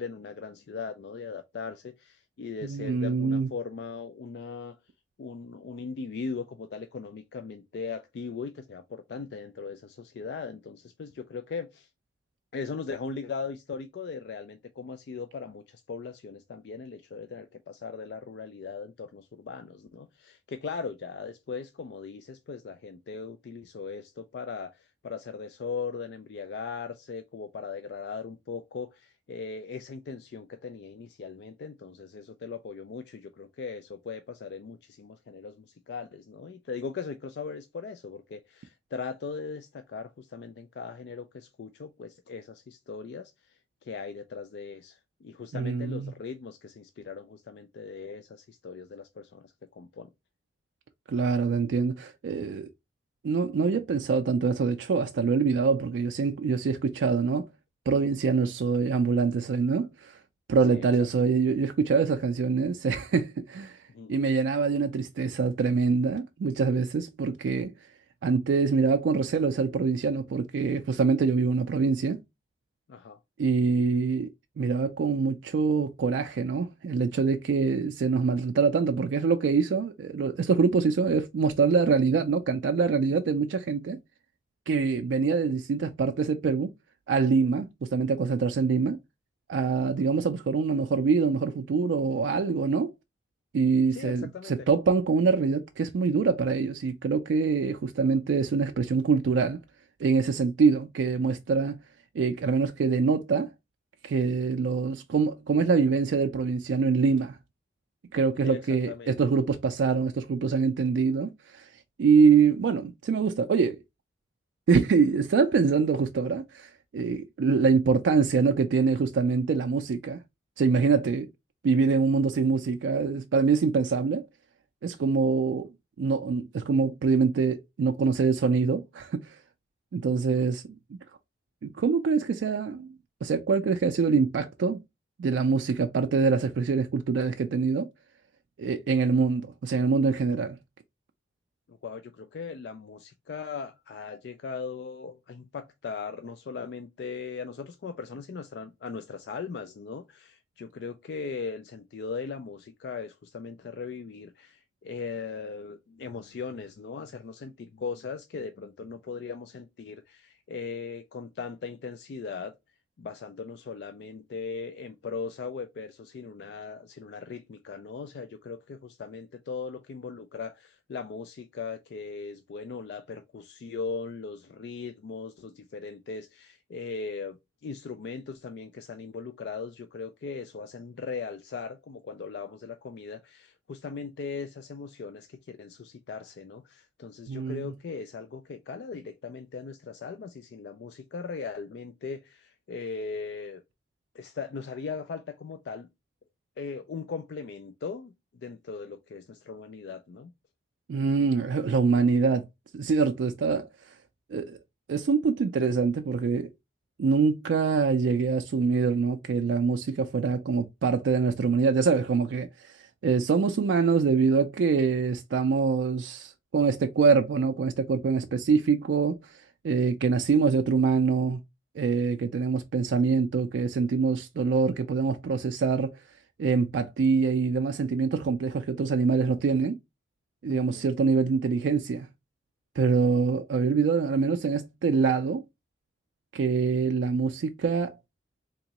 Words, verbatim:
en una gran ciudad, ¿no? De adaptarse y de ser de alguna Mm, forma una, un, un individuo como tal económicamente activo y que sea aportante dentro de esa sociedad. Entonces, pues yo creo que eso nos deja un legado histórico de realmente cómo ha sido para muchas poblaciones también el hecho de tener que pasar de la ruralidad a entornos urbanos, ¿no? Que claro, ya después, como dices, pues la gente utilizó esto para, para hacer desorden, embriagarse, como para degradar un poco eh, esa intención que tenía inicialmente. Entonces eso te lo apoyo mucho y yo creo que eso puede pasar en muchísimos géneros musicales, ¿no? Y te digo que soy crossover es por eso, porque trato de destacar justamente en cada género que escucho, pues esas historias que hay detrás de eso. Y justamente los mm, ritmos que se inspiraron justamente de esas historias de las personas que componen. claro, te entiendo. Eh, no, no había pensado tanto en eso, de hecho, hasta lo he olvidado porque yo sí, yo sí he escuchado, ¿no? Provinciano soy, ambulante soy, ¿no? Sí, Proletario sí. soy. Yo, yo he escuchado esas canciones Ujú. y me llenaba de una tristeza tremenda muchas veces porque antes miraba con recelo ser provinciano porque justamente yo vivo en una provincia Ajá. y miraba con mucho coraje, ¿no? El hecho de que se nos maltratara tanto, porque es lo que hizo, eh, lo- estos grupos hizo, es mostrar la realidad, ¿no? Cantar la realidad de mucha gente que venía de distintas partes de Perú a Lima, justamente a concentrarse en Lima, a, digamos, a buscar una mejor vida, un mejor futuro o algo, ¿no? Y Sí, se, se exactamente. topan con una realidad que es muy dura para ellos y creo que justamente es una expresión cultural en ese sentido, que demuestra, eh, que al menos que denota que los, cómo, cómo es la vivencia del provinciano en Lima. Y creo que es lo que estos Exactamente. grupos pasaron, estos grupos han entendido. Y bueno, sí me gusta. Oye, estaba pensando justo ahora eh, la importancia, ¿no? que tiene justamente la música. O sea, imagínate vivir en un mundo sin música, es- para mí es impensable. Es como, no, es como prácticamente no conocer el sonido. Entonces, ¿cómo crees que sea, o sea, cuál crees que ha sido el impacto de la música, aparte de las expresiones culturales que ha tenido eh, en el mundo, o sea, en el mundo en general? Wow, yo creo que la música ha llegado a impactar no solamente a nosotros como personas, sino nuestra- a nuestras almas, ¿no? Yo creo que el sentido de la música es justamente revivir eh, emociones, ¿no? Hacernos sentir cosas que de pronto no podríamos sentir eh, con tanta intensidad, basándonos solamente en prosa o en verso sin una, sin una rítmica, ¿no? O sea, yo creo que justamente todo lo que involucra la música, que es, bueno, la percusión, los ritmos, los diferentes eh, instrumentos también que están involucrados, yo creo que eso hacen realzar, como cuando hablábamos de la comida, justamente esas emociones que quieren suscitarse, ¿no? Entonces yo creo Mm, que es algo que cala directamente a nuestras almas y sin la música realmente eh, está- nos haría falta como tal eh, un complemento dentro de lo que es nuestra humanidad, ¿no? mm, la humanidad, cierto, está, eh, es un punto interesante porque nunca llegué a asumir, ¿no? que la música fuera como parte de nuestra humanidad. Ya sabes, como que eh, somos humanos debido a que estamos con este cuerpo, ¿no? Con este cuerpo en específico, eh, que nacimos de otro humano, eh, que tenemos pensamiento, que sentimos dolor, que podemos procesar empatía y demás sentimientos complejos que otros animales no tienen, digamos, cierto nivel de inteligencia. Pero había olvidado, al menos en este lado, que la música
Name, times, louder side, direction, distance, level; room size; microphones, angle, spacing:
voice 1, 0.0-4.8 5.2-11.9 12.5-50.1 60.7-60.9 63.9-64.1 72.9-73.2 89.8-90.2 93.9-94.5 108.4-108.6 108.9-109.1 130.1-130.4 141.7-162.5 163.0-177.4 177.6-193.6 194.1-195.9 196.6-200.3 230.5-230.9, left 5 dB, 70° left, 0.3 m, -39 dB
voice 2, 2.6-3.5 45.5-46.1 51.1-52.7 53.2-57.5 57.9-60.2 60.5-63.8 64.1-67.7 68.2-72.2 73.4-84.0 84.7-86.7 87.1-89.0 89.5-92.9 93.5-99.6 100.0-101.8 102.1-103.5 104.0-107.4 108.1-111.7 112.0-113.8 114.7-120.2 120.6-121.3 121.6-124.3 124.8-125.7 126.0-129.4 129.9-130.6 130.9-131.0 131.6-132.9 133.2-134.8 135.2-137.9 138.6-140.6 187.3-187.7 200.9-202.4 202.7-203.9 204.3-204.6 204.9-206.5 207.0-219.4 219.6-221.4 221.8-225.9 226.4-229.8 230.4-232.1 232.8-235.4 236.3-238.0, right 5 dB, 85° right, 0.3 m, -25 dB
3.6 x 2.9 x 2.8 m
head